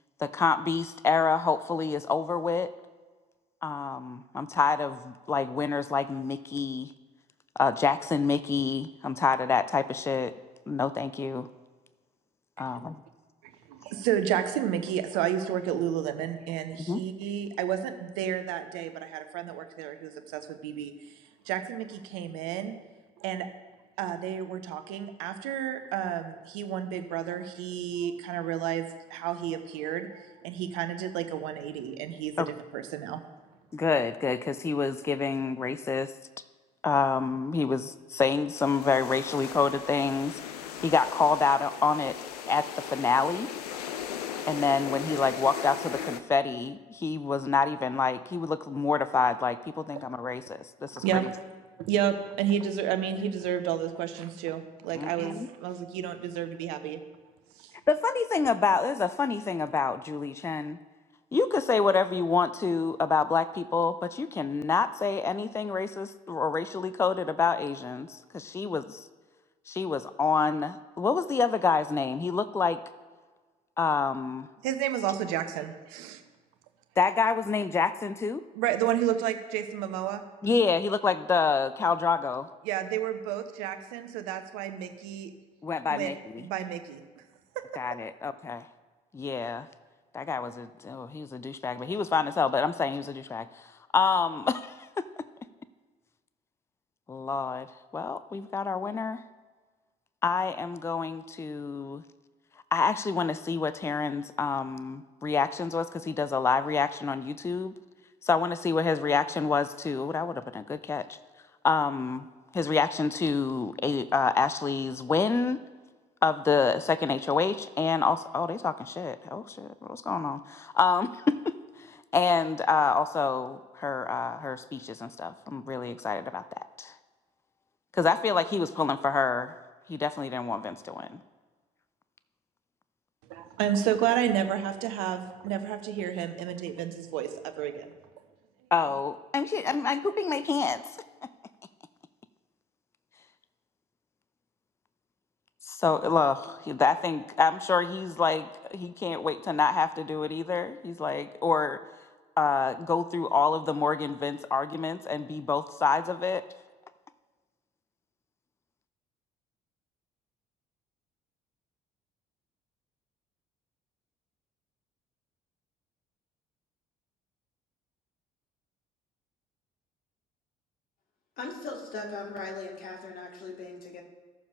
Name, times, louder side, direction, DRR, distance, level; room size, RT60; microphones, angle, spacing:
voice 1, 0.2-2.7 3.6-6.9 7.6-10.3 10.7-11.5 12.6-13.0 16.9-17.0 32.4-32.5 33.7-36.1 36.8-40.4 40.8-42.2 42.5-43.5 44.5-51.2 54.9-55.5 57.9-60.8 61.3-69.1 69.7-72.8 73.8-74.5 77.0-78.4 80.4-82.5 85.6-86.4 87.8-88.7 89.1-89.7 90.1-93.5 93.9-95.0 97.1-97.7 97.9-99.2 100.2-102.0 102.7-107.7 108.2-111.1 111.6-112.3 112.5-115.6 116.2-121.6 121.9-126.4 126.8-126.9 127.9-129.5 129.9-131.2 138.7-141.0 145.6-151.8 152.4-156.4, left 5 dB, 15° left, 15 dB, 0.4 m, -27 dB
voice 2, 13.4-20.9 21.5-22.7 23.2-23.5 24.0-33.2 50.9-51.4 51.8-57.0 57.6-57.7 74.6-76.2 78.5-80.2 82.6-85.3 85.9-86.1 86.4-87.0 87.6-87.7 133.3-137.9, right 10 dB, 65° right, 8 dB, 0.8 m, -31 dB
sound 1, 38.5-46.2, left 9 dB, 75° left, 0.5 m, -38 dB
voice 3, 171.4-174.0, left 3 dB, 50° left, 2 dB, 1.7 m, -39 dB
16.5 x 6.9 x 2.5 m, 1.4 s
figure-of-eight pair, 50°, 20 cm